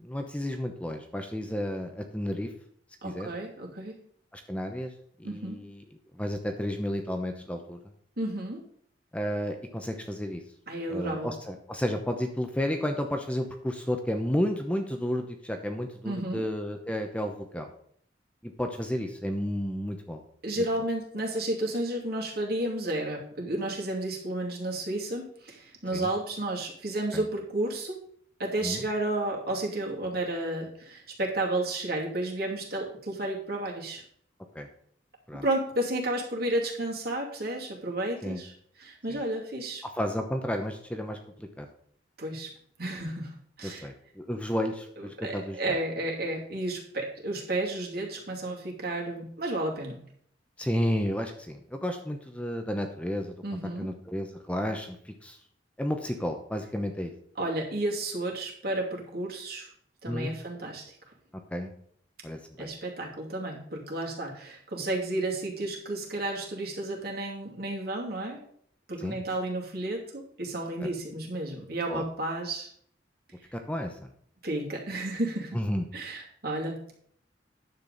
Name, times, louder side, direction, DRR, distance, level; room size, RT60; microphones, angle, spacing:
voice 1, 0.0-2.5 3.0-3.3 4.3-4.9 5.2-5.8 6.1-7.8 9.1-10.4 10.9-17.7 18.4-20.2 20.6-20.7 25.9-26.1 27.1-27.3 28.6-28.8 34.5-34.7 35.3-35.5 38.2-38.4 39.1-39.2 39.8-41.7 43.6-45.8 50.6-53.3 53.8-55.4 55.8-57.1 60.1-60.4 61.5-61.7 62.2-62.7 69.0-69.2 70.8-70.9 71.9-72.0 73.5-73.9 75.5-75.8, equal, 5° left, 5 dB, 0.8 m, -32 dB
voice 2, 3.0-3.9 5.2-5.6 8.2-8.6 10.7-11.3 16.0-16.4 20.4-28.0 28.4-34.0 35.4-38.5 38.8-39.8 42.2-42.5 42.8-43.9 45.0-50.0 53.4-53.9 57.4-59.7 60.0-61.0 62.6-68.4 68.9-72.7 74.4-75.6 75.9-76.9, right 1 dB, 55° right, -1 dB, 2.6 m, -32 dB
10.5 x 7.5 x 4.0 m, 0.63 s
head